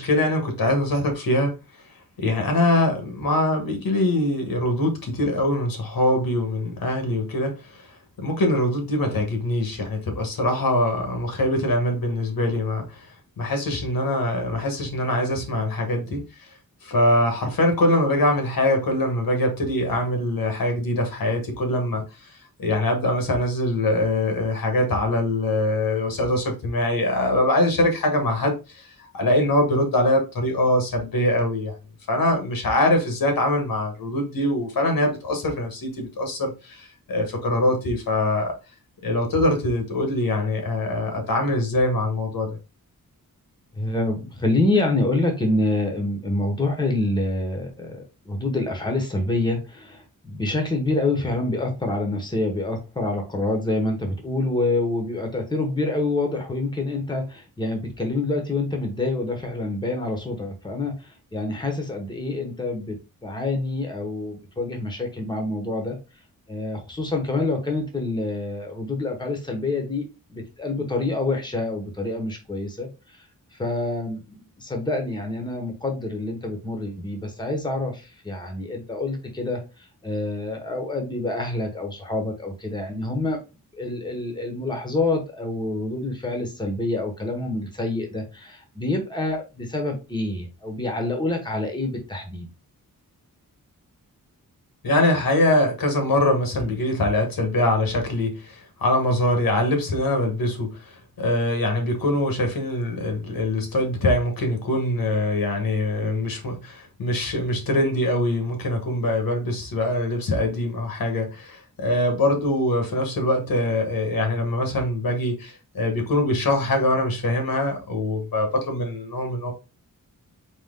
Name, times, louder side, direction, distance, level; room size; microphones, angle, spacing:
voice 1, 0.0-1.6 2.2-16.5 16.8-31.7 32.1-38.5 39.0-42.6 94.8-119.5, left 1 dB, 80° left, 1.4 m, -23 dB
voice 2, 43.7-63.0 63.2-66.0 66.5-73.2 73.5-83.4 83.8-92.5, left 2 dB, 10° left, 1.0 m, -27 dB
4.2 x 3.0 x 3.7 m
wide cardioid pair, 180°, 35 cm